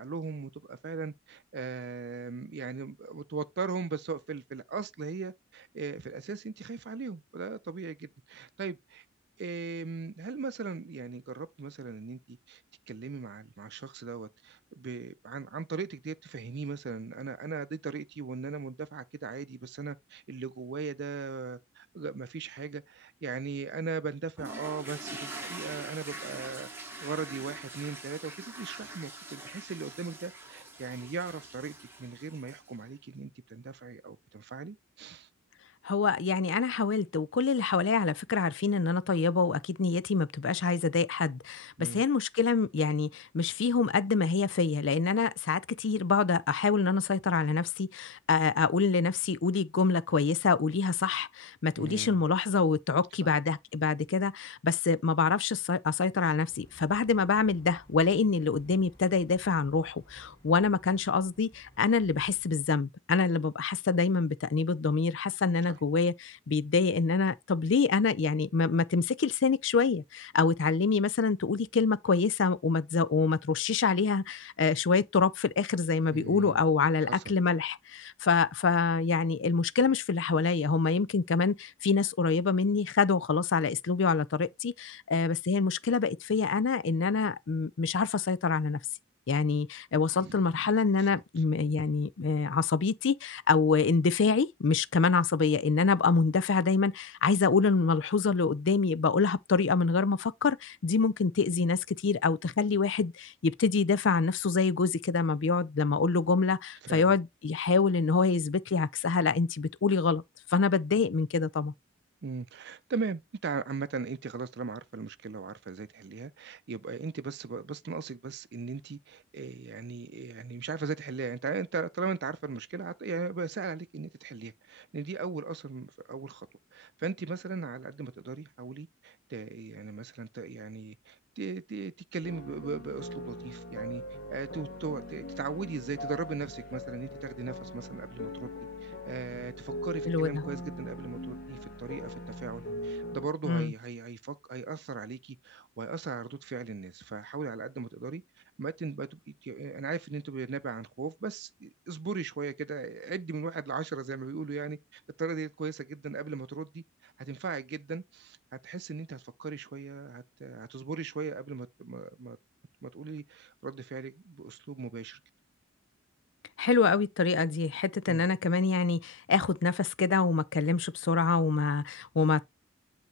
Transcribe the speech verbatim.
لهم وتبقى فعلًا آمم يعني وتوتّرهم، بس هو في ال في الأصل هي آآ في الأساس أنتِ خايفة عليهم، وده طبيعي جدًا. طيب آمم هل مثلًا يعني جرّبتِ مثلًا إن أنتِ تتكلّمي مع ال مع الشخص دوّة ب عن عن طريقتِك ديّة تفهّميه مثلًا أنا أنا دي طريقتي وإن أنا مندفعة كده عادي، بس أنا اللي جوّايا ده ج ما فيش حاجة، يعني أنا باندفع آه، بس في الحقيقة أنا بابقى غرضي واحد، اتنين، تلاتة وتبتدي تشرحي موقفِك بحيث اللي قدّامِك ده يعني يعرف طريقتِك من غير ما يحكُم عليكِ إن أنتِ بتندفعي أو بتنفعلي؟ هو يعني أنا حاولت، وكل اللي حواليّا على فكرة عارفين إن أنا طيبة، وأكيد نيّتي ما بتبقاش عايزة أضايق حد، بس إمم، هي المشكلة م يعني مش فيهم قد ما هي فيّا، لإن أنا ساعات كتير باقعد أحاول إن أنا أسيطر على نفسي، أ أقول لنفسي قولي الجملة كويسة، قوليها صح، ما تقوليش إمم، الملاحظة وتعُكي صح، بعدها بعد كده، بس ما باعرفش الس أسيطر على نفسي، فبعد ما باعمل ده والاقي إن اللي قدّامي ابتدى يدافع عن روحه، وأنا ما كانش قصدي، أنا اللي باحس بالذنب، أنا اللي بابقى حاسة دايمًا بتأنيب الضمير، حاسة إن أنا صح، جوايا بيتضايق إن أنا طب ليه أنا يعني ما ما تمسكي لسانِك شوية، أو اتعلمي مثلًا تقولي كلمة كويسة وما تز وما ترشيش عليها آآ شوية تراب في الآخر زي ما بيقولوا، إمم، أو على حصل، الأكل ملح. ف فيعني المشكلة مش في اللي حواليّا، هم يمكن كمان في ناس قريبة مني خدعوا خلاص على أسلوبي وعلى طريقتي، آآ بس هي المشكلة بقت فيّا أنا إن أنا م مش عارفة أسيطر على نفسي. يعني وصلت لمرحلة إن أنا م يعني آآ عصبيتي أو اندفاعي مش كمان عصبية، إن أنا أبقى مندفعة دايمًا عايزة أقول الملحوظة اللي قدّامي باقولها بطريقة من غير ما أفكّر، دي ممكن تأذي ناس كتير أو تخلّي واحد يبتدي يدافع عن نَفْسه زي جوزي كده أمّا بيقعد لمّا أقول له جملة فعلًا. فيقعد يحاول إن هو يثبت لي عكسها، لأ أنتِ بتقولي غلط، فأنا باتضايق من كده طبعًا. إمم، تمام، أنتِ ع عامةً أنتِ خلاص طالما عارفة المشكلة وعارفة إزاي تحلّيها، يبقى أنتِ بس ب بس ناقصِك بس إن أنتِ آآ يعني يعني مش عارفة إزاي تحلّيها، أنتِ أنتِ طالما أنتِ عارفة المشكلة هت يعني يبقى سهل عليكِ إن أنتِ تحلّيها، لإن دي أول أصلًا ف أول خطوة، فأنتِ مثلًا على قد ما تقدري حاولي ت يعني مثلًا ت يعني ت ت تتكلّمي ب ب بأسلوب لطيف، يعني آآ ت تو ت تتعوّدي إزاي تدرّبي نَفْسِك مثلًا إن أنتِ تاخدي نَفَس مثلًا قبل ما تردّي، آآ تفكّري في حلو الكلام ده. كويس جدًا قبل ما تردّي، في الطريقة، في التفاعل، ده برضه إمم. هي هي هيفك هيأثّر عليكِ وهيأثّر على ردود فعل الناس، فحاولي على قد ما تقدري ما تن ما تبقي ت أنا عارف إن أنتِ نابع عن خوف، بس اصبري شوية كده، عدّي من واحد لعشرة زي ما بيقولوا يعني، الطريقة ديّة كويسة جدًا قبل ما تردّي، هتنفعِك جدًا، هتحسّي إن أنتِ هتفكّري شوية، هت هتصبري شوية قبل ما ت ما ما ما تقولي رَد فعلِك بأسلوب مباشر كده. حلوة أوي الطريقة دي، حتّة إن إمم، أنا كمان يعني آخُد نَفَس كده وما أتكلّمش بسرعة وما وما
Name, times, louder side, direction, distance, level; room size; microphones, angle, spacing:
voice 1, 0.0-9.0 9.4-12.6 12.9-26.7 27.0-35.3 41.8-42.0 51.8-52.2 53.2-53.3 65.7-65.8 76.1-76.6 77.0-77.3 90.2-90.5 91.0-91.2 106.8-107.0 112.2-126.5 126.7-134.0 134.3-138.5 138.8-148.2 148.6-158.4 158.6-162.4 162.8-165.2 168.1-168.2, right 5 dB, 55° right, 0.5 m, -38 dB
sound 1, 24.4-32.8, right 2 dB, 10° right, 1.2 m, -44 dB
voice 2, 35.8-88.8 89.3-110.2 110.5-111.7 140.1-140.4 143.4-143.7 166.6-172.4, left 5 dB, 65° left, 0.5 m, -26 dB
sound 2, 56.5-62.8, right 1 dB, 20° left, 2.6 m, -57 dB
sound 3, 132.2-143.3, left 1 dB, 50° left, 1.3 m, -40 dB
8.2 x 2.9 x 4.5 m
head